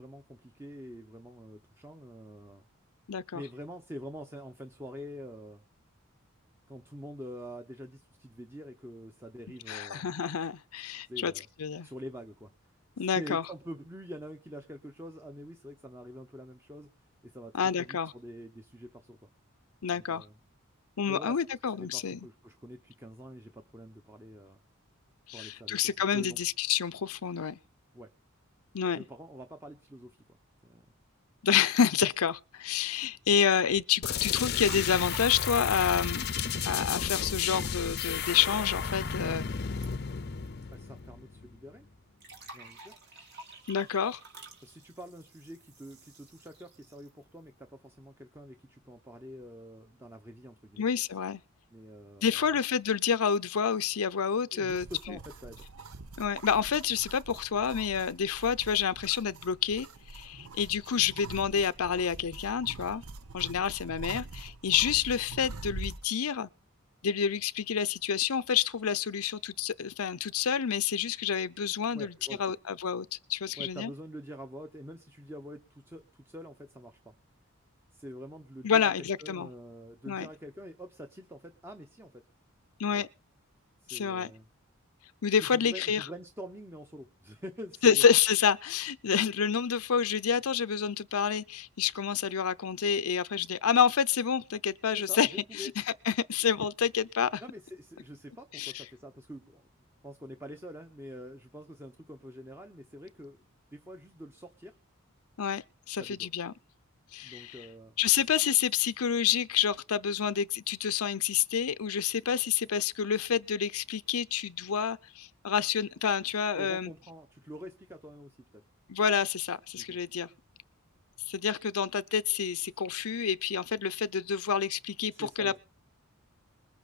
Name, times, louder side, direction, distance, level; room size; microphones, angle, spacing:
voice 1, 0.0-2.6 3.3-5.6 6.7-10.1 11.0-11.5 11.8-12.5 13.0-16.9 17.2-19.2 19.9-20.3 21.0-24.6 25.3-25.8 26.1-26.4 27.9-28.1 28.9-30.9 40.7-41.9 42.5-43.0 44.6-50.9 51.7-52.5 54.5-55.6 71.9-72.4 73.6-77.2 77.9-82.2 82.9-83.1 83.8-84.5 85.4-88.0 94.9-95.7 97.4-99.7 100.0-103.4 103.7-104.8 106.0-106.3 107.2-108.0 116.6-118.6 119.8-120.0 125.1-125.6, equal, 10° right, 0.8 m, -46 dB
voice 2, 3.1-3.4 9.7-11.3 11.6-11.9 13.0-13.4 17.5-18.1 19.8-20.2 21.0-22.2 25.3-27.6 28.7-29.0 31.4-36.2 36.6-39.5 43.7-44.2 50.8-51.4 52.2-55.2 56.2-59.9 60.1-63.0 63.3-66.5 67.0-72.1 72.4-73.9 78.6-79.5 80.1-80.3 82.8-83.1 83.9-84.3 85.2-86.1 87.8-95.3 95.5-95.7 96.1-97.4 98.5-98.8 105.4-106.5 107.1-107.5 108.0-116.9 118.9-120.3 121.3-125.6, left 7 dB, 90° left, 0.6 m, -28 dB
sound 1, 34.0-41.6, left 7 dB, 45° left, 0.6 m, -33 dB
sound 2, 34.6-40.7 41.0-41.1 42.2-47.2, right 3 dB, 50° right, 2.8 m, -51 dB
sound 3, 54.7-66.1, right 3 dB, 85° right, 0.9 m, -45 dB
21.0 x 8.2 x 4.1 m
head